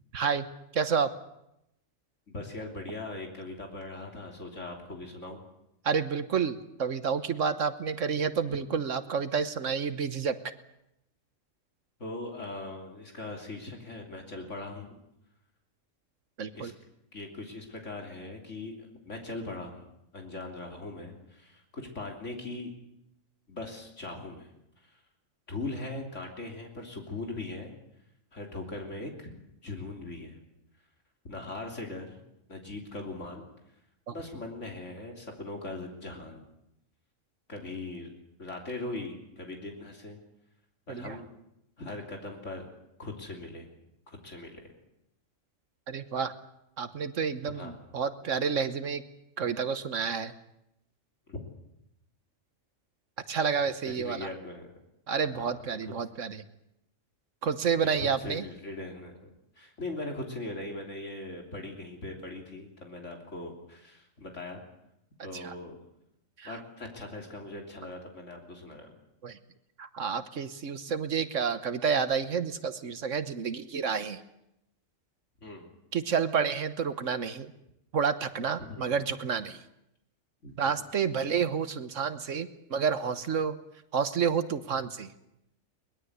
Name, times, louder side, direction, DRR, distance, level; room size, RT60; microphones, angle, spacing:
voice 1, 0.1-0.5 0.7-1.1 5.8-10.3 16.4-16.7 34.1-34.2 40.9-41.2 45.9-46.3 46.8-49.0 49.4-50.3 53.3-54.3 55.1-56.4 57.4-58.4 65.3-65.5 66.4-66.6 69.2-69.4 69.8-74.2 75.9-77.5 77.9-79.6 80.6-83.6 83.9-85.1, right 6 dB, 75° right, 11 dB, 1.4 m, -29 dB
voice 2, 2.3-5.4 8.5-8.6 12.0-15.0 16.5-16.7 17.1-22.7 23.5-24.5 24.8-25.0 25.5-27.8 28.3-29.3 29.6-30.4 31.2-32.2 32.5-33.5 34.1-36.5 37.5-38.1 38.4-40.2 40.9-41.3 41.8-42.7 43.0-43.7 44.1-44.6 47.5-47.7 51.3-51.4 53.9-54.7 55.3-55.5 55.8-55.9 57.7-59.1 59.6-64.6 65.2-65.8 66.4-69.0 75.4-75.7 78.6-78.9 80.4-80.7, left 2 dB, 65° left, 1 dB, 3.5 m, -40 dB
23.0 x 21.0 x 8.1 m, 0.82 s
omnidirectional pair, 1.3 m